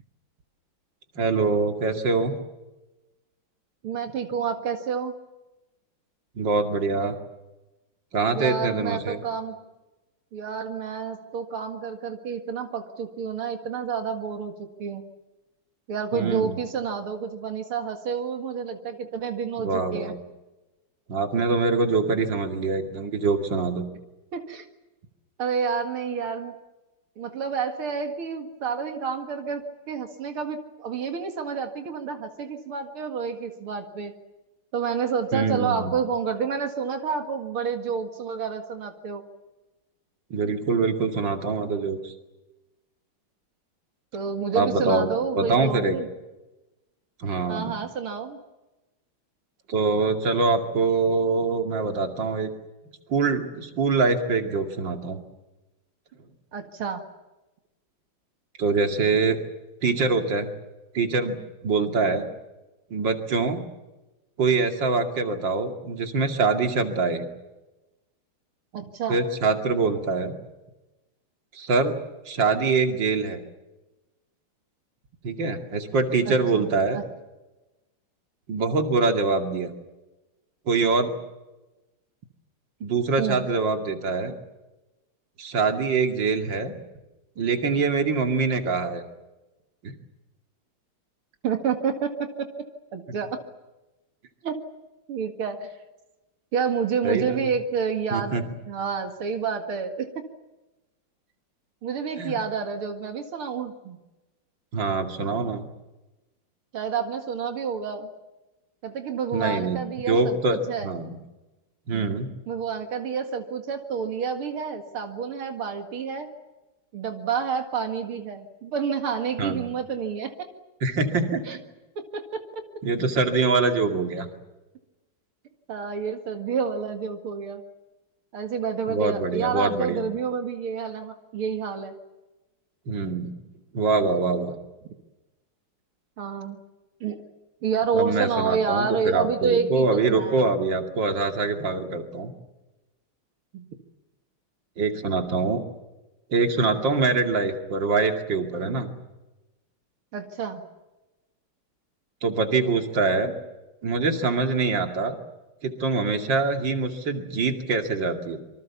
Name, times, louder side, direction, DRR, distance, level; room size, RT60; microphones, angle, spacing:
voice 1, 1.2-2.3 6.4-7.2 8.1-9.2 16.1-16.6 19.6-20.2 21.1-23.8 35.3-35.9 40.3-42.1 44.5-45.1 45.3-46.0 47.2-47.7 49.7-52.5 53.1-55.2 58.6-59.4 59.8-60.5 60.9-61.4 61.6-62.3 62.9-63.6 64.4-67.3 69.1-70.4 71.5-72.0 72.3-73.4 75.2-77.0 78.5-79.7 80.7-81.1 82.8-84.3 85.4-86.7 87.4-89.0 89.8-89.9 97.0-97.5 98.1-98.4 102.2-102.3 104.7-105.6 109.3-109.8 110.1-111.2 111.9-112.3 119.4-119.6 120.8-121.6 122.8-124.3 128.9-130.1 132.9-133.3 133.7-134.6 137.9-142.3 144.8-145.6 146.3-148.9 152.2-153.3 153.8-155.1 155.6-158.4, right 4 dB, 60° right, 5 dB, 3.1 m, -24 dB
voice 2, 3.8-5.1 8.3-9.6 10.3-15.0 15.9-20.1 24.3-24.7 25.4-26.6 27.2-34.1 34.7-39.2 44.1-46.1 47.5-48.4 56.5-57.0 68.7-69.2 76.3-76.7 76.9-77.0 83.2-83.4 91.4-92.5 92.9-93.4 94.4-94.6 95.1-95.7 96.5-100.2 101.8-104.0 106.7-108.1 108.8-110.9 111.9-112.1 112.5-116.3 116.9-120.5 121.5-121.6 122.0-122.6 125.7-127.6 128.3-132.0 134.8-134.9 136.2-136.6 137.0-137.2 137.6-140.5 143.5-143.7 150.1-150.6, right 6 dB, 90° right, 5 dB, 2.8 m, -29 dB
27.0 x 25.0 x 7.1 m, 1.1 s
omnidirectional pair, 2.3 m